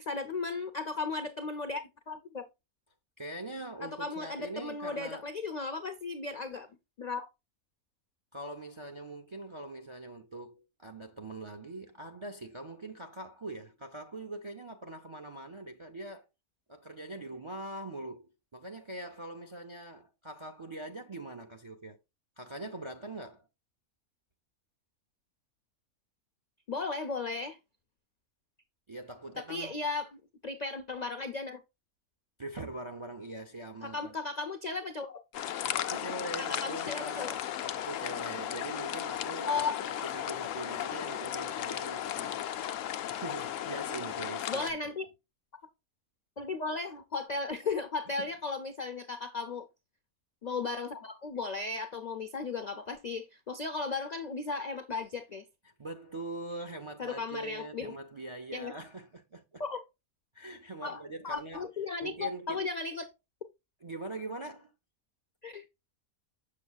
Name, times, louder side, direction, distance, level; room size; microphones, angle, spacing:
voice 1, 0.0-2.4 3.8-6.7 7.0-7.3 26.7-27.6 29.4-31.6 33.8-35.2 35.9-36.0 36.4-37.3 39.5-39.8 44.5-45.1 46.4-49.7 50.4-55.4 57.0-57.9 58.5-58.7 59.6-59.8 60.8-63.1 65.4-65.6, left 4 dB, 90° left, 0.3 m, -36 dB
voice 2, 3.2-5.3 8.3-16.3 16.7-22.0 22.4-23.5 28.9-29.8 32.4-34.1 35.6-42.4 43.1-44.8 48.2-48.3 55.8-59.6 60.3-61.7 62.0-62.7 63.8-64.7, right 2 dB, 50° right, 0.3 m, -42 dB
sound 1, 35.3-44.7, left 11 dB, 70° left, 0.9 m, -35 dB
7.1 x 6.7 x 2.3 m
omnidirectional pair, 1.5 m